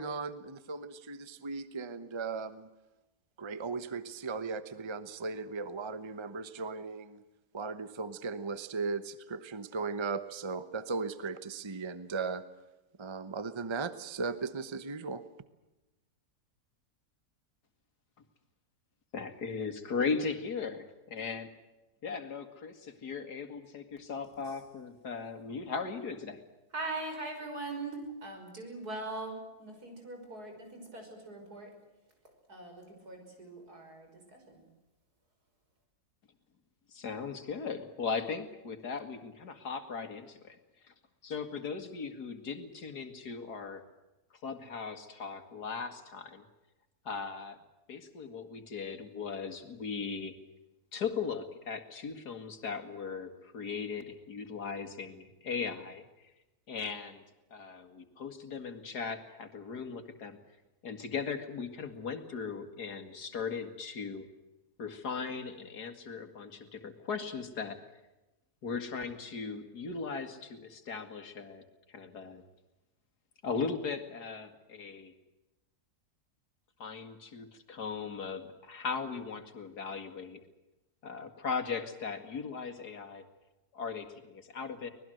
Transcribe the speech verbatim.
on in the film industry this week, and um, great, always great to see all the activity on Slated. We have a lot of new members joining, a lot of new films getting listed, subscriptions going up, so that's always great to see. And uh, um, other than that, it's uh, business as usual. That is great to hear. And yeah, no, Chris, if you're able to take yourself off of uh, mute, how are you doing today? Hi, hi everyone. Um, doing well. Nothing to report, nothing special to report. Uh, looking forward to our discussion. Sounds good. Well, I think with that, we can kind of hop right into it. So for those of you who didn't tune into our Clubhouse talk last time, uh, basically what we did was we took a look at two films that were created utilizing A I, and uh, we posted them in the chat, had the room look at them, and together we kind of went through and started to refine and answer a bunch of different questions that we're trying to utilize to establish a kind of a, a little bit of a fine-tooth comb of how we want to evaluate uh, projects that utilize A I. Are they taking us out of it?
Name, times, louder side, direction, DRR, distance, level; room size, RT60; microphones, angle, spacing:
voice 1, 0.0-2.7 3.4-7.2 7.5-12.4 13.0-15.2, right 4 dB, 20° right, 13 dB, 0.9 m, -37 dB
voice 2, 19.1-21.5 22.0-26.4 36.9-40.6 41.2-43.8 44.4-46.4 47.0-47.6 47.9-50.4 50.9-56.1 56.7-57.2 57.5-60.4 60.8-64.3 64.8-67.8 68.6-71.6 71.9-72.4 73.4-75.1 76.8-80.4 81.0-83.2 83.7-84.9, left 5 dB, 85° left, 8 dB, 2.6 m, -38 dB
voice 3, 26.7-31.7 32.5-34.6, right 2 dB, 75° right, 3 dB, 6.3 m, -41 dB
25.0 x 20.0 x 7.9 m, 1.0 s
omnidirectional pair, 1.7 m